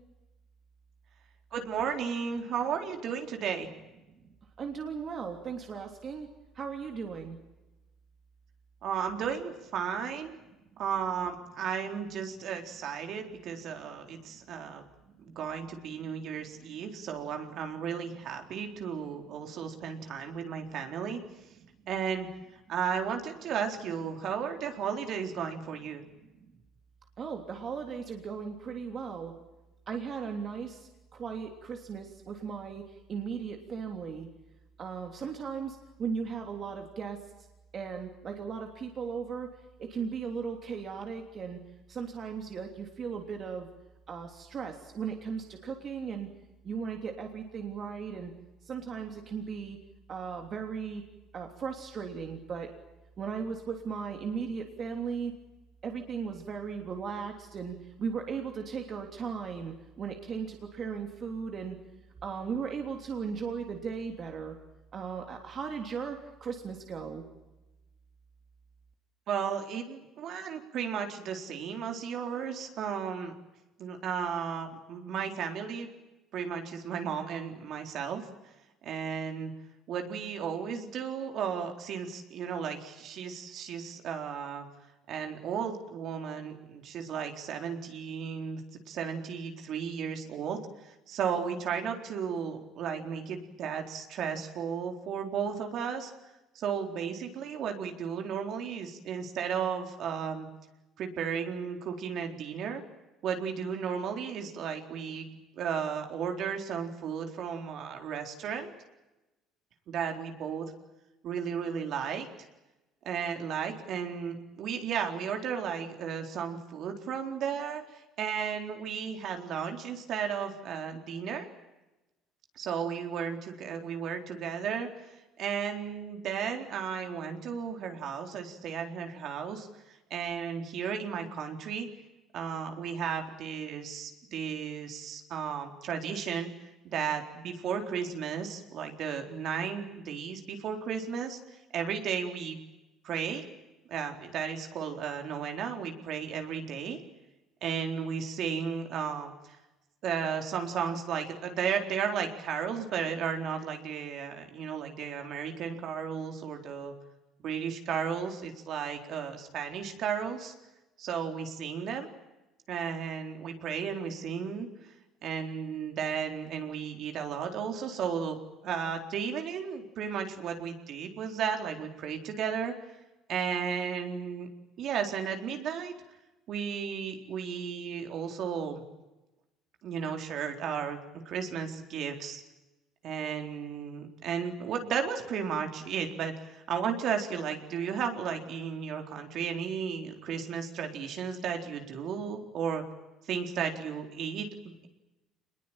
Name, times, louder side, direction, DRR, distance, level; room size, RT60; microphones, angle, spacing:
voice 1, 1.5-3.7 8.8-10.3 10.8-14.8 15.2-21.2 21.9-22.3 22.7-26.0 69.3-73.3 73.8-75.9 76.3-78.3 78.8-79.5 79.9-84.7 85.1-88.6 88.9-96.1 96.5-100.5 101.0-102.8 103.2-108.7 109.9-110.7 111.2-112.3 113.0-121.5 122.6-129.7 130.1-131.9 132.3-136.5 136.8-142.6 143.0-143.4 143.9-147.0 147.6-149.6 150.0-156.9 157.4-160.5 161.0-162.1 162.7-164.7 165.2-168.4 168.6-172.7 173.3-174.5 174.8-175.9 176.5-178.8 179.8-181.0 181.3-182.4 183.0-192.8 193.2-194.9, right 7 dB, 55° right, 4 dB, 4.0 m, -34 dB
voice 2, 4.6-6.3 6.5-7.4 27.2-29.3 29.9-32.8 33.1-34.3 34.8-37.2 37.7-39.5 39.8-41.6 41.9-43.7 44.1-46.3 46.6-48.3 48.6-49.8 50.1-51.0 51.3-52.7 53.2-55.3 55.8-61.8 62.2-64.6 64.9-67.2, right 6 dB, 40° right, 3 dB, 3.2 m, -37 dB
26.5 x 21.5 x 9.0 m, 1.0 s
cardioid pair, 125°, 0 cm